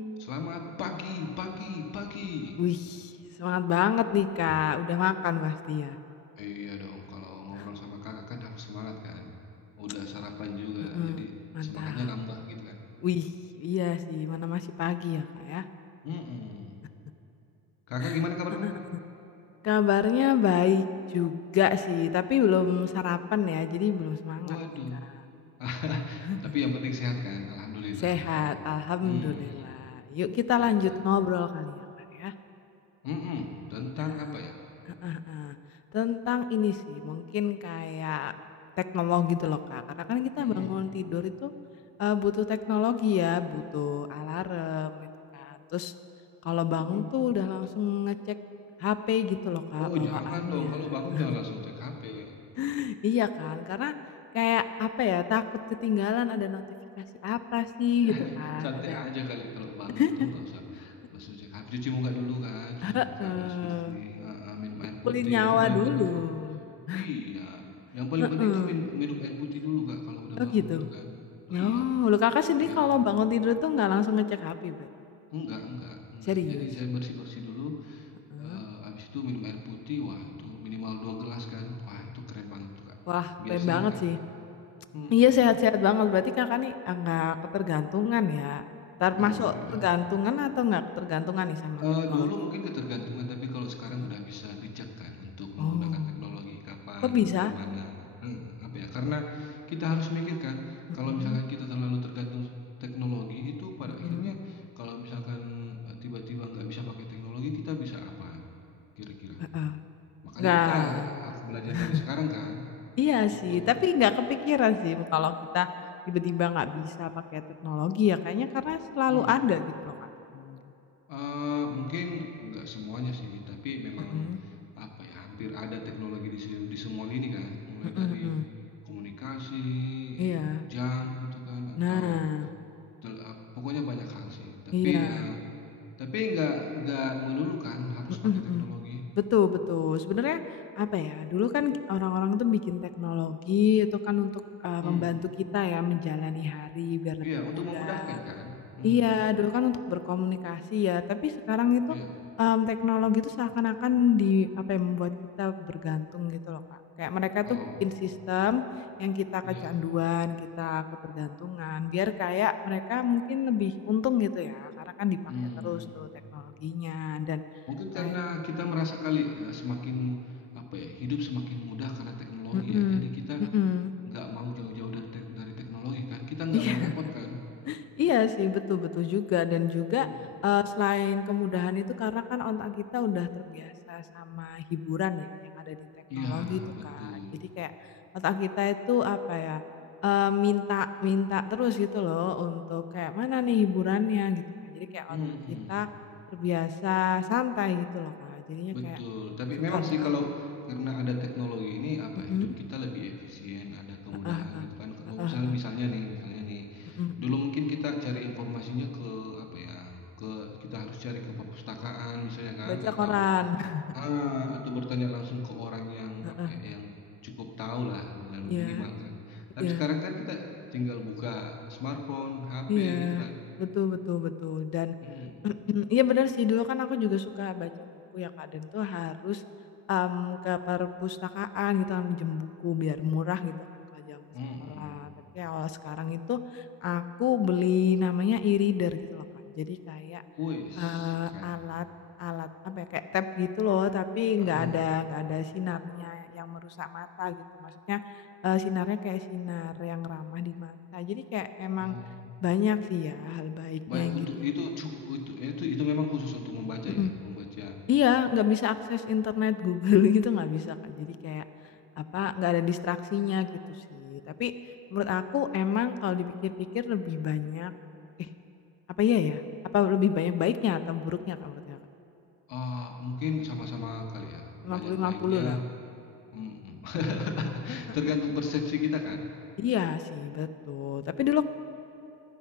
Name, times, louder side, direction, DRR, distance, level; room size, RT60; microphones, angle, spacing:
voice 1, 0.2-2.6 6.4-9.3 9.8-11.3 11.6-12.8 16.0-16.7 17.9-18.7 24.4-25.0 25.6-28.5 29.0-29.7 30.6-31.0 33.0-34.6 40.4-40.7 46.9-47.1 49.8-52.3 58.0-66.2 66.9-67.6 67.9-71.1 71.5-71.8 72.6-72.8 75.3-78.1 78.4-82.9 83.4-84.0 84.9-85.3 89.2-89.9 91.8-108.4 109.0-109.4 110.2-112.7 113.3-113.6 119.1-119.3 121.1-128.3 128.8-132.2 133.0-135.4 136.0-138.2 138.5-139.1 144.8-145.1 147.2-149.0 151.9-152.1 157.5-157.8 159.4-159.7 165.3-166.0 167.7-173.4 174.1-177.5 180.0-180.3 186.1-187.4 195.1-195.9 198.7-213.2 213.9-216.9 217.2-220.4 220.7-223.4 225.0-225.6 234.3-235.0 240.4-241.5 244.4-244.8 251.8-252.3 253.9-257.8 272.5-275.6 276.3-279.3, left 5 dB, 65° left, 5 dB, 1.2 m, -35 dB
voice 2, 2.6-3.1 3.4-6.0 7.5-7.7 10.9-11.2 11.5-12.1 13.0-13.3 13.6-15.7 18.0-18.2 18.6-18.7 19.6-20.9 21.1-24.6 26.3-26.5 28.0-31.8 32.1-32.3 34.0-34.4 35.0-35.6 35.9-38.3 38.8-41.5 42.0-45.1 45.3-45.9 46.4-48.4 48.8-51.2 52.6-53.9 54.3-55.4 55.8-56.6 57.0-59.0 60.0-60.3 62.8-64.0 65.1-66.6 66.9-67.1 68.2-68.8 70.4-70.9 71.5-74.9 76.3-76.7 78.3-78.6 83.1-84.2 85.1-88.6 89.0-92.3 95.6-96.4 97.0-97.5 101.1-101.4 103.9-104.3 109.4-109.8 110.4-111.1 111.7-112.0 113.0-115.7 116.1-120.6 124.1-124.4 127.8-128.5 130.2-130.7 131.8-132.5 134.7-135.2 138.2-138.7 139.2-140.4 140.8-144.3 144.6-145.2 145.5-147.3 147.5-148.2 148.8-152.0 152.4-155.1 155.4-156.6 157.0-158.6 159.0-165.2 165.6-167.4 167.9-168.1 172.5-173.1 173.4-173.9 176.5-176.9 177.7-180.1 180.4-185.8 186.2-187.2 187.6-187.7 188.1-189.6 190.0-195.2 195.7-195.9 196.3-199.0 199.7-199.9 202.3-202.6 204.2-204.7 205.2-205.5 207.0-207.3 212.6-214.0 216.2-216.7 218.5-218.9 219.6-219.8 222.7-223.3 223.6-224.9 225.4-227.7 228.1-229.4 229.9-233.6 233.9-234.2 234.7-235.1 235.3-239.2 239.6-240.2 240.8-241.9 242.2-248.0 248.4-251.9 252.4-254.5 257.0-257.1 257.9-261.4 262.0-263.5 263.9-264.5 264.9-267.7 269.0-269.4 269.7-271.8 274.6-275.6 279.6-281.4, left 10 dB, 30° left, 11 dB, 0.5 m, -28 dB
12.0 x 9.8 x 5.7 m, 2.9 s
hypercardioid pair, 55°, 50 cm